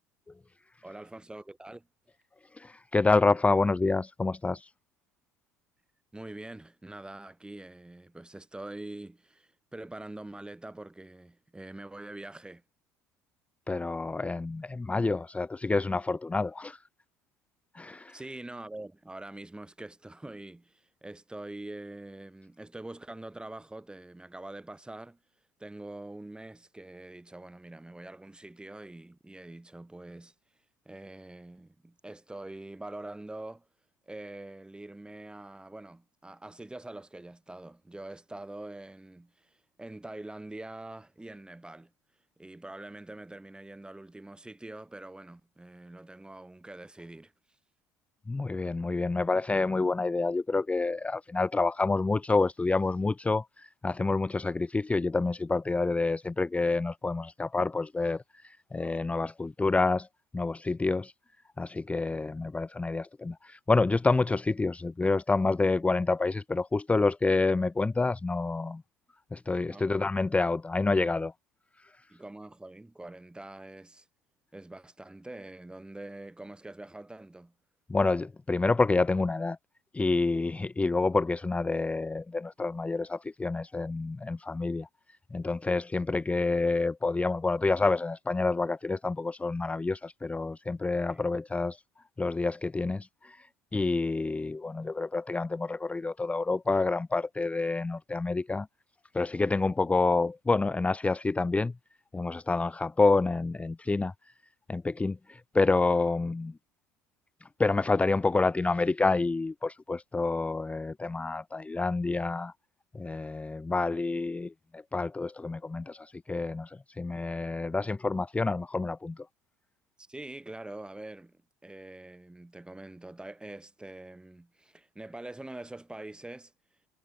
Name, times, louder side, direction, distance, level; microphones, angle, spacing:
voice 1, 0.8-1.9 6.1-12.6 18.1-25.2 25.6-30.3 30.9-33.7 34.1-41.9 42.4-47.3 69.7-69.9 72.1-74.1 74.5-77.5 91.1-91.2 120.0-126.5, right 2 dB, 10° right, 6.2 m, -44 dB
voice 2, 2.5-4.7 13.7-16.8 17.7-18.2 48.3-60.1 60.3-61.1 61.6-68.8 69.3-71.3 77.9-79.6 79.9-84.9 85.3-91.8 92.2-93.5 93.7-98.7 99.1-101.7 102.1-104.1 104.7-106.5 107.6-112.5 112.9-119.3, left 3 dB, 15° left, 0.7 m, -28 dB
hypercardioid pair, 65°, 8 cm